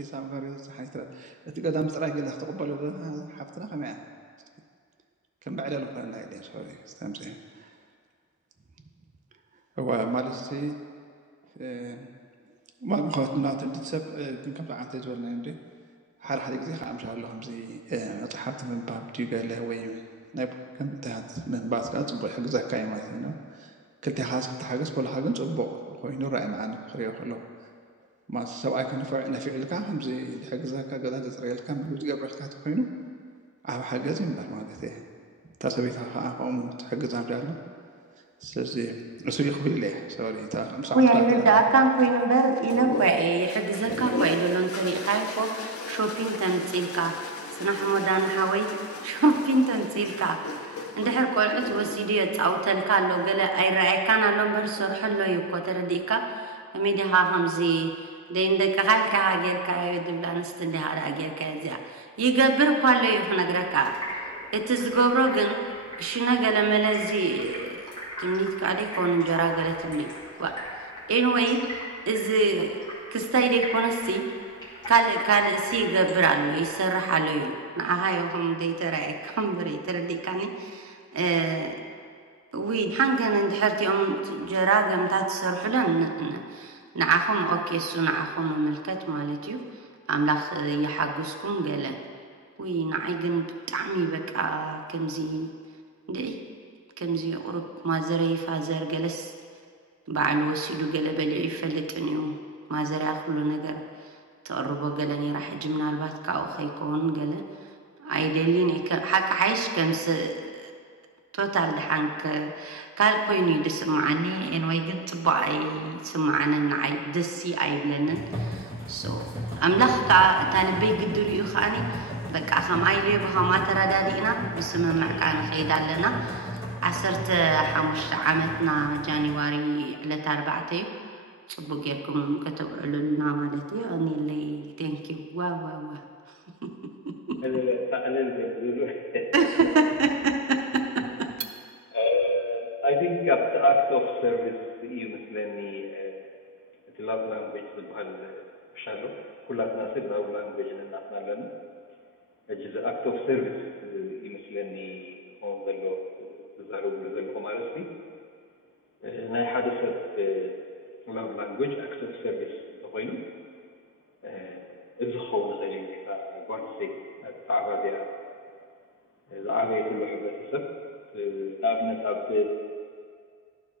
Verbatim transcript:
حساب غير صحيح تقدم صراحة كده تقبلوا حفتنا خميان كم بعد لو كان لا يدير شوي استمتع هو مالستي ما مخاطنا تنتسب كم بعد تجولنا عندي حال حد كذي خام شاء الله خمسي أتحط من باب تيجي له وين نب كم تحت من باسكت وبحق زكاة مثلا كنت خاص كنت حاجز كل حاجة نصبه خوينو رأي معنا خريو خلو ما سواء كان فعل نفعل كان خمسي حق زكاة قدرت إسرائيل كان بيجي قبل كات خوينو أو حاجة زين بالمادة تاسبيتها خا أم حق زام جالنا سوسي رسولي خبي له سوري تا خمسة ويعني ده كان خوينو ده إلى وعي حق زكاة وعي لون كني خايفه شوفين تنسيلكا سنح مدان حوي شوفين تنسيلكا عند حر قلت وسيدي تعوتن كالو قال أي رأي كان نمبر صرح له يقطر ديكا أميدي ها خمسي دين دك هاي كهاجر كايد بلان استندي هذا هاجر كازيا يقبر قالو يحنا جركا اتزجبرو جن شنا قال ملزي تمنيت كالي كون جرا قال تمني وا anyway إذ كستايدي كونسي كال كال سي قبرانو يسرح عليه نعهاي وهم ديترا كم بريتر دي كاني اه وين حنكن عند حرتي أم جراجة متاعت سرح لنا نعهم أوكي سو نعهم ملكت مالتيو أملاخ يحجزكم قال وين عيدن تعمي بقى كم زي دي كم زي أوروب ما زري فازر جلس بعد وسيلو قال بلعي فلتنيو ما زري أخلو نجر تقربوا قالني راح جمنا البات كأو خيكون قال عيدليني حق عايش كم س توتال حنك قال كويني دسمعني إنه يجد طبعي سمعنا نعي دسي عيبلنا so أملاخ كا تنبي قدر يخاني بقى خم عيلي بخما تردادينا بسم معك عن خيدا لنا عصرت حمش عمتنا جانيواري لتربعتي صبوا كيركم كتبوا لنا مالتي أني اللي thank you واو واو واو I think after act of service يمثلني اطلاق language تبغى شنو كلنا سيبنا language لنا لنا أجل act of service يمثلني هون ذلو تزارو ذلو كمارسي ناي حادثة love language access service أقوله إذا خوض غيري قانسي تعرضيها العالية كل واحد بسبب لابن تابت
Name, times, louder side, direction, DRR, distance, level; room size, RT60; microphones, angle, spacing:
voice 1, 0.0-4.0 5.5-7.7 9.8-10.7 11.6-12.1 12.8-15.6 16.2-20.0 20.3-23.7 24.0-27.4 28.3-32.9 33.6-35.0 35.6-37.6 38.4-41.6, right 3 dB, 35° right, 6 dB, 0.4 m, -31 dB
voice 2, 40.9-47.1 47.6-48.7 49.0-50.4 51.0-56.2 56.7-57.9 58.3-63.9 64.5-65.6 66.0-67.9 68.2-70.1 70.4-70.5 71.1-71.6 72.1-72.7 73.1-74.2 74.9-81.8 82.5-89.6 90.1-92.0 92.6-93.5 93.7-95.5 96.1-96.3 97.0-99.3 100.1-102.4 102.7-103.8 104.5-107.4 108.0-110.7 111.4-119.2 119.6-126.5 126.8-130.9 131.6-136.0 137.3-137.4 139.3-141.0, right 4 dB, 75° right, 5 dB, 0.6 m, -25 dB
sound 1, 42.7-53.4 54.5-55.1, left 2 dB, 90° left, 0.7 m, -36 dB
Stream, 63.4-76.8, equal, 20° left, 1.5 m, -39 dB
sound 2, 118.1-129.3, equal, 10° right, 1.3 m, -35 dB
voice 3, 137.4-138.9 141.9-144.5 144.8-146.2 147.0-148.4 148.8-149.1 149.5-151.5 152.5-153.5 153.8-155.1 155.4-156.0 156.7-157.8 159.0-160.5 161.1-162.5 162.9-163.2 164.2-164.6 165.0-166.9 167.2-168.0 169.3-170.6 171.1-172.4, left 2 dB, 55° left, 3 dB, 0.7 m, -28 dB
12.0 x 4.6 x 3.6 m, 2.1 s
head